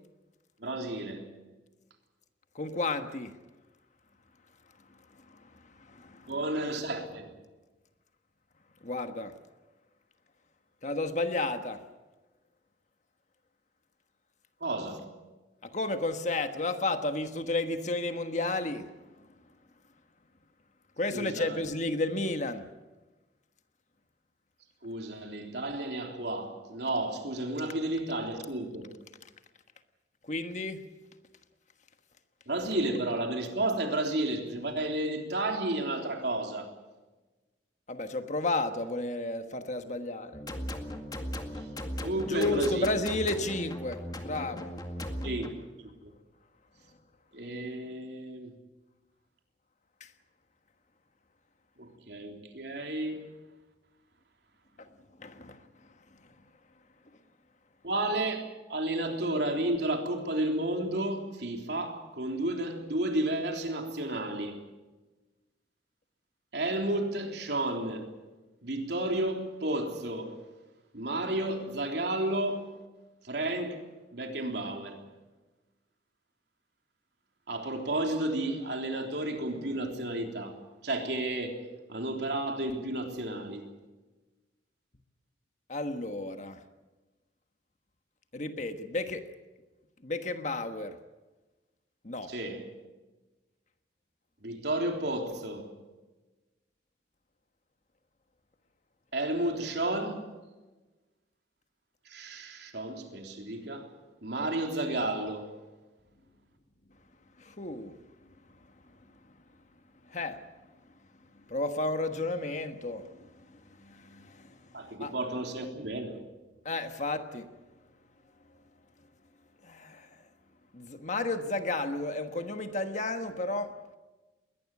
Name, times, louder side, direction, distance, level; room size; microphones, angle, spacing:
voice 1, 0.6-1.2 6.3-7.3 14.6-15.1 21.1-21.6 24.8-28.9 32.5-36.7 41.6-41.7 42.0-42.9 45.2-45.5 45.8-46.1 47.3-48.5 51.8-53.2 57.8-64.6 66.5-68.1 68.6-70.3 70.9-72.7 73.2-73.8 74.1-75.0 77.5-81.6 81.9-83.7 92.3-92.7 94.4-95.7 99.1-100.3 102.1-103.9 104.2-105.5 114.7-116.2, right 1 dB, 70° right, 3.6 m, -32 dB
voice 2, 2.5-3.4 5.3-6.3 8.8-9.3 10.8-11.8 15.6-19.3 21.0-22.7 30.2-30.8 37.9-40.4 42.3-44.8 50.0-50.1 54.8-54.9 55.2-55.6 85.7-86.6 88.3-89.3 90.0-91.0 92.0-92.3 107.4-108.0 110.1-110.4 111.5-115.1 116.6-117.5 119.6-120.2 120.7-123.8, left 2 dB, 40° left, 1.3 m, -32 dB
sound 1, 40.3-45.5, equal, 20° left, 2.0 m, -38 dB
21.5 x 18.5 x 8.4 m
head